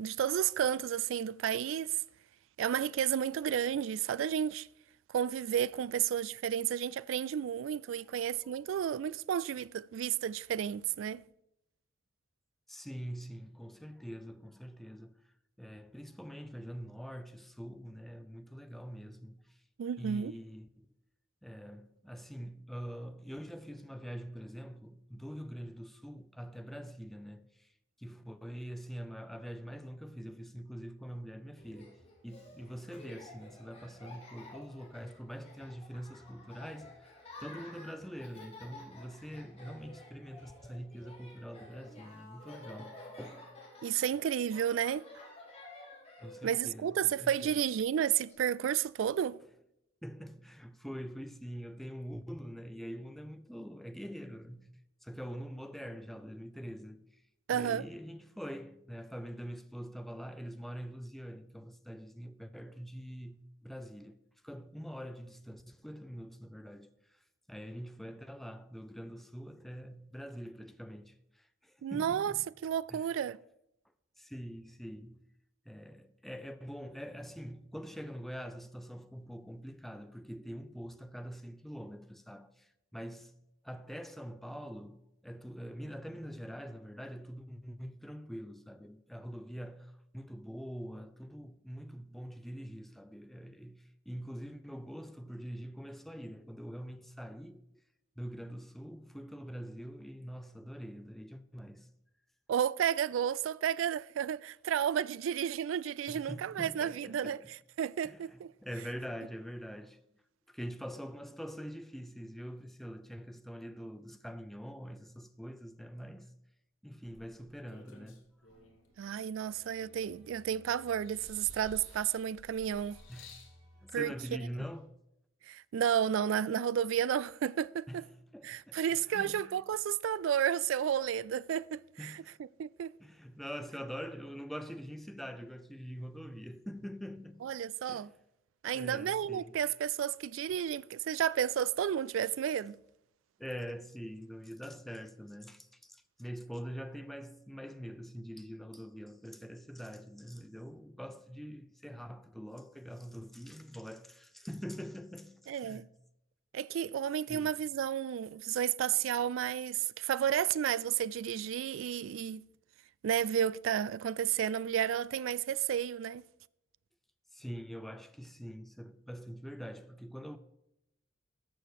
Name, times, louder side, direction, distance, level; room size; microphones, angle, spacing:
voice 1, 0.0-2.0 2.6-4.7 5.1-11.2 19.8-20.3 43.8-45.1 46.4-49.4 57.5-57.8 71.8-72.3 72.6-73.4 102.5-107.4 107.8-108.5 119.0-123.0 123.9-124.1 125.5-128.0 128.4-132.2 132.6-132.9 137.4-138.1 138.6-142.8 155.5-155.9 156.5-162.4 163.0-166.3, right 9 dB, 80° right, 0.3 m, -32 dB
voice 2, 8.0-8.5 12.7-15.2 15.6-19.6 20.0-20.9 21.4-27.7 28.0-43.5 46.2-47.6 50.0-54.7 55.0-57.2 57.5-72.5 72.9-73.1 74.2-75.2 75.7-97.6 98.2-101.9 106.1-107.5 108.0-110.0 110.5-116.3 116.8-118.4 123.1-123.3 123.8-125.0 127.9-128.8 129.1-129.5 132.0-132.4 133.0-137.5 137.9-138.1 138.7-139.6 143.4-156.0 157.3-157.6 167.3-170.4, equal, ahead, 0.5 m, -45 dB
Laughter, 31.6-48.3, left 2 dB, 30° left, 3.5 m, -52 dB
sound 1, 117.0-118.9 119.4-120.5 120.9-123.6 124.5-124.6, left 3 dB, 85° left, 2.2 m, -55 dB
sound 2, 118.4-124.8, equal, 35° right, 3.9 m, -62 dB
12.5 x 6.8 x 4.8 m
head